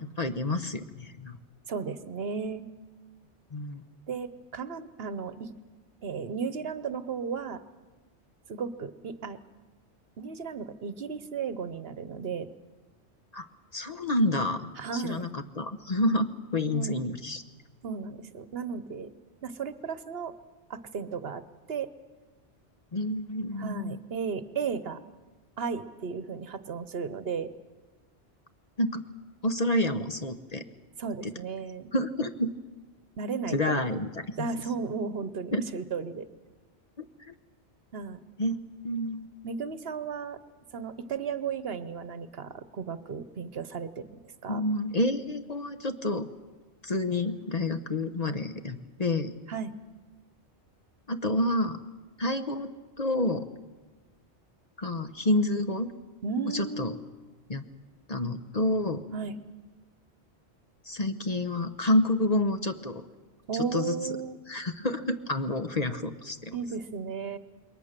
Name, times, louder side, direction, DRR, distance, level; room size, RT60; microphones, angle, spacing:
voice 1, 0.0-1.4 3.5-3.8 13.3-13.5 13.7-17.4 22.9-24.0 28.8-29.1 29.4-30.6 31.2-31.3 31.9-32.5 33.5-34.5 35.5-35.6 37.0-37.3 38.4-39.3 44.5-46.3 46.8-49.3 51.1-51.8 52.2-53.5 54.8-55.9 56.5-57.0 57.5-57.6 58.1-59.0 60.9-63.0 63.7-64.0 64.5-66.6, left 1 dB, 40° left, 8 dB, 1.0 m, -29 dB
voice 2, 1.7-2.7 4.1-5.5 6.0-7.6 8.5-9.4 10.2-12.5 14.8-15.2 16.7-17.0 17.8-19.1 19.4-20.3 20.7-21.4 21.7-21.9 23.6-25.0 25.6-27.5 31.0-31.9 33.2-33.8 34.4-36.3 37.9-38.2 39.4-40.4 40.7-44.6 49.5-49.7 56.2-57.0 59.1-59.4 63.5-64.4 66.5-67.4, right 5 dB, 60° right, 13 dB, 1.1 m, -34 dB
28.0 x 22.0 x 6.6 m, 1.3 s
omnidirectional pair, 1.2 m